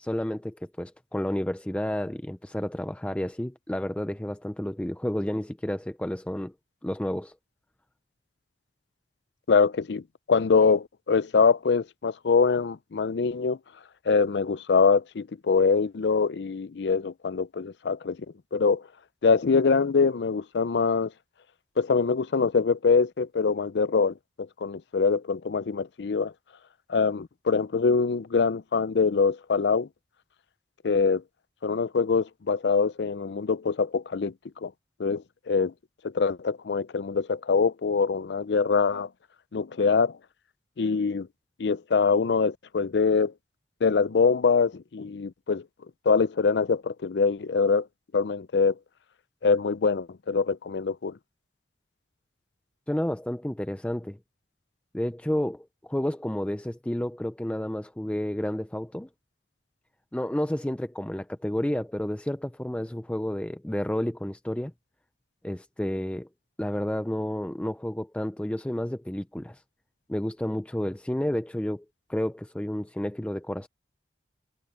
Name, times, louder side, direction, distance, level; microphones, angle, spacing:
voice 1, 0.0-6.5 6.8-7.3 52.9-54.2 54.9-59.1 60.1-64.7 65.4-66.3 66.6-69.6 70.1-71.8 72.1-73.7, left 1 dB, 5° left, 0.4 m, -31 dB
voice 2, 9.5-10.0 10.3-13.6 14.1-18.2 18.5-18.8 19.2-21.1 21.8-26.3 26.9-29.9 30.8-31.2 31.6-34.3 34.6-34.7 35.0-35.7 36.0-39.1 39.5-40.2 40.8-41.3 41.6-43.3 43.8-45.6 46.1-47.9 48.1-48.8 49.4-51.2, left 5 dB, 75° left, 0.5 m, -24 dB
head